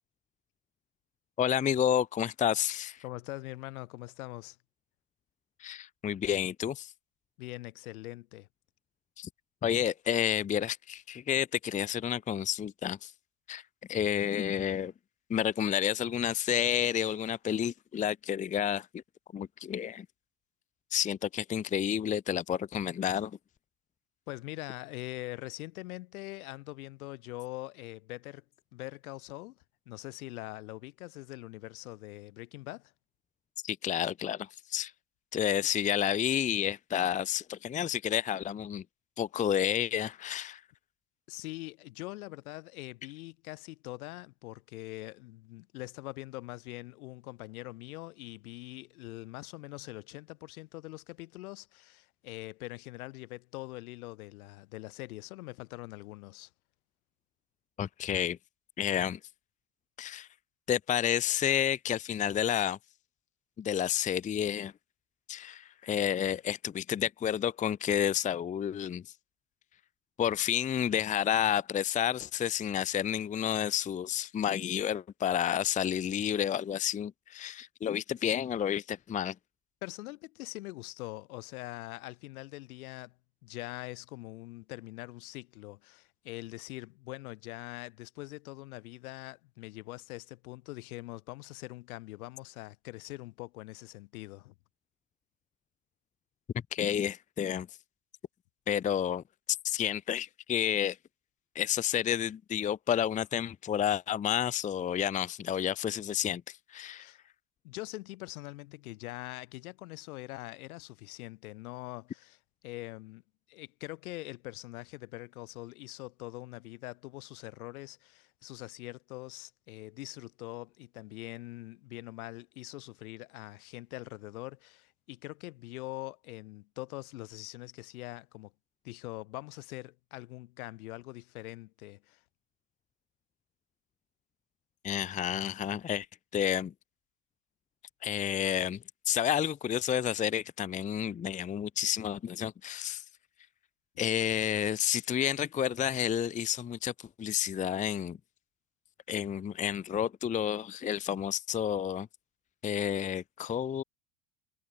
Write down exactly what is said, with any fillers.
Hola amigo, ¿cómo estás? ¿Cómo estás, mi hermano? ¿Cómo estamos? Muy bien, ¿y tú? Bien, excelente. Oye, eh, vieras que te quería hacer una consulta. Eh, ¿Me recomendarías alguna serie o alguna película que digas tipo, como que siento que está increíble, te la puedo recomendar? Pues mira, eh, recientemente ando viendo yo eh, Better, Better Call Saul. No sé si la, la ubicas, es del universo de Breaking Bad. Sí, claro, claro. Eh, sí, ya la vi y está súper genial. Si quieres, hablamos un poco de ella. Sí, yo la verdad eh, vi casi toda porque mm, la estaba viendo más bien un compañero mío y vi l- más o menos el ochenta por ciento de los capítulos, eh, pero en general llevé todo el hilo de la, de la serie, solo me faltaron algunos. Ok. Eh, ¿te parece que al final de la, de la serie eh, estuviste de acuerdo con que Saúl por fin dejara apresarse sin hacer ninguno de sus MacGyver para salir libre o algo así? ¿Lo viste bien o lo viste mal? Personalmente sí me gustó, o sea, al final del día ya es como un terminar un ciclo, el decir, bueno, ya después de toda una vida me llevó hasta este punto, dijimos, vamos a hacer un cambio, vamos a crecer un poco en ese sentido. Ok, este, pero ¿sientes que esa serie di- dio para una temporada más o ya no, o ya fue suficiente? Yo sentí personalmente que ya, que ya con eso era, era suficiente, no, Em, eh, creo que el personaje de Better Call Saul hizo toda una vida, tuvo sus errores, sus aciertos, eh, disfrutó y también, bien o mal, hizo sufrir a gente alrededor. Y creo que vio en todas las decisiones que hacía, como dijo, vamos a hacer algún cambio, algo diferente. Ajá, ajá, este. Eh, ¿sabes algo curioso de esa serie que también me llamó muchísimo la atención? Eh, si tú bien recuerdas, él hizo mucha publicidad en, en, en rótulos, el famoso eh,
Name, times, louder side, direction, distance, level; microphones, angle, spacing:
voice 1, 1.4-3.0 5.6-6.9 9.2-9.3 9.6-13.1 13.5-13.6 13.9-14.9 15.3-19.0 19.3-20.1 20.9-23.4 33.6-34.9 35.3-38.8 39.2-40.6 57.8-58.4 58.8-59.2 60.0-60.3 60.7-62.8 63.6-64.7 65.3-69.1 70.2-79.4 96.7-97.7 98.7-99.2 99.6-101.0 101.5-107.1 134.8-136.1 136.3-136.7 138.0-143.0 144.0-148.2 149.1-152.1 152.6-153.8, left 9 dB, 20° left, 0.7 m, -30 dB
voice 2, 3.0-4.6 7.4-8.5 24.3-28.4 28.7-29.6 29.9-32.9 41.3-56.5 79.8-83.2 83.4-94.5 106.9-107.2 107.6-112.4 112.6-113.2 113.5-128.5 128.8-132.2, left 20 dB, 85° left, 6.2 m, -43 dB
supercardioid pair, 135°, 42 cm